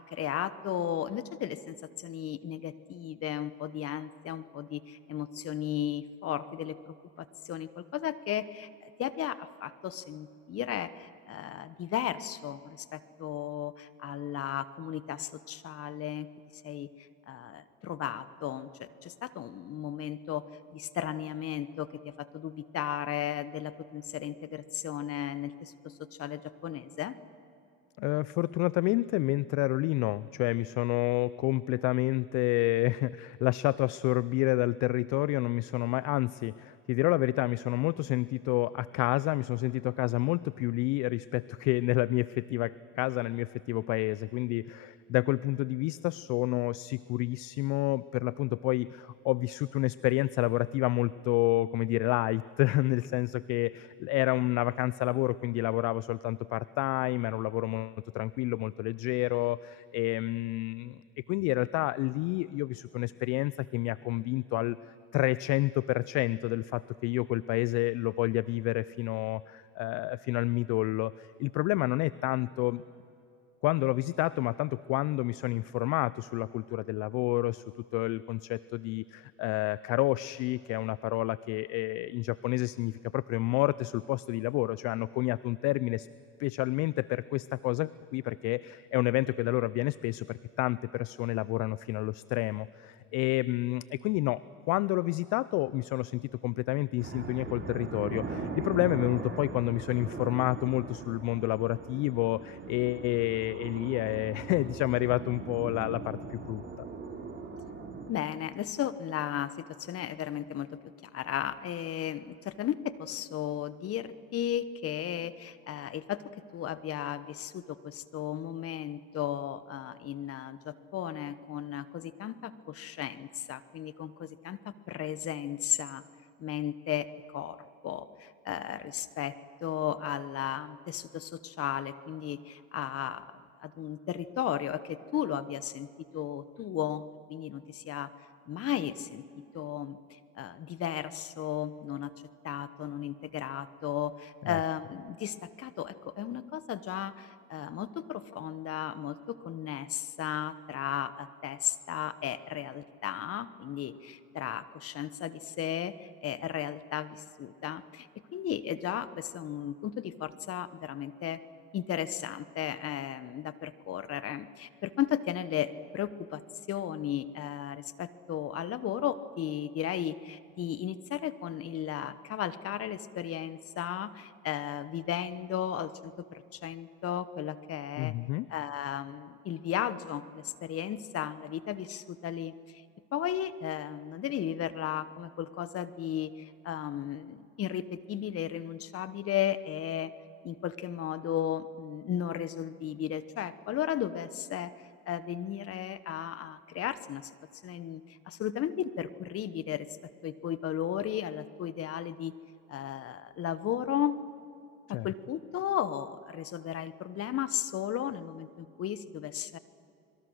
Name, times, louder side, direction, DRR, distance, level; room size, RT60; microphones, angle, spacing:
voice 1, 0.1-6.8 7.2-16.3 16.6-16.9 17.3-20.4 20.7-21.9 22.2-25.9 26.2-27.2 108.1-110.7 111.0-116.2 116.5-126.0 126.4-129.3 129.6-133.3 133.6-135.9 136.1-138.1 138.5-139.2 139.5-142.1 142.4-161.4 161.7-166.4 166.7-178.1 178.5-182.8 183.1-190.1 190.4-194.7 195.1-197.3 197.6-198.0 198.3-199.9 200.2-202.3 202.7-204.2 204.9-209.6, left 11 dB, 50° left, 15 dB, 1.1 m, -35 dB
voice 2, 28.0-61.0 61.3-64.8 65.1-72.8 73.6-77.6 77.9-86.1 86.4-94.4 94.7-106.6 144.4-144.6 178.0-178.5 204.9-205.1, left 20 dB, 65° left, 19 dB, 0.5 m, -29 dB
sound 1, 97.0-108.1, right 4 dB, 40° right, 4.0 m, -39 dB
26.0 x 23.0 x 6.4 m, 2.6 s
supercardioid pair, 85°, 30 cm